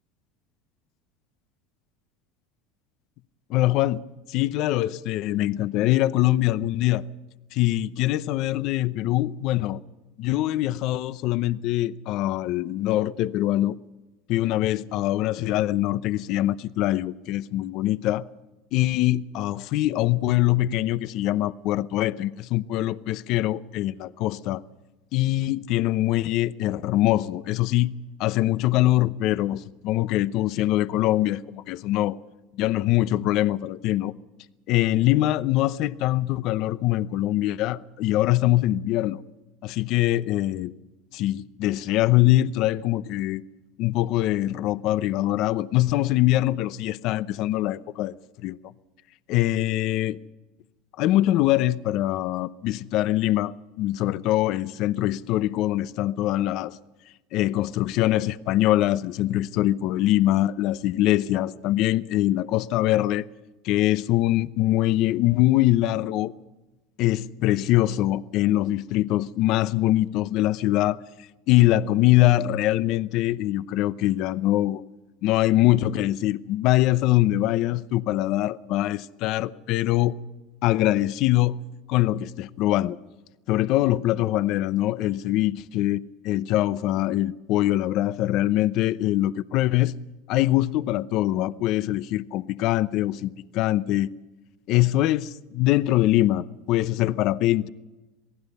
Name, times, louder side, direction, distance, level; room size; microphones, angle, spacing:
voice 1, 3.5-4.0 4.3-7.0 7.5-9.8 10.2-13.8 14.3-18.3 18.7-24.6 25.1-27.9 28.2-32.2 32.5-34.1 34.7-39.2 39.6-40.7 41.1-43.4 43.8-48.1 48.4-48.6 49.3-50.2 51.0-56.8 57.3-63.3 63.6-66.3 67.0-71.0 71.5-74.8 75.2-80.2 80.6-81.6 81.9-83.0 83.5-90.0 90.3-94.1 94.7-97.7, left 15 dB, 55° left, 0.8 m, -23 dB
27.5 x 18.5 x 5.5 m
supercardioid pair, 125°, 0 cm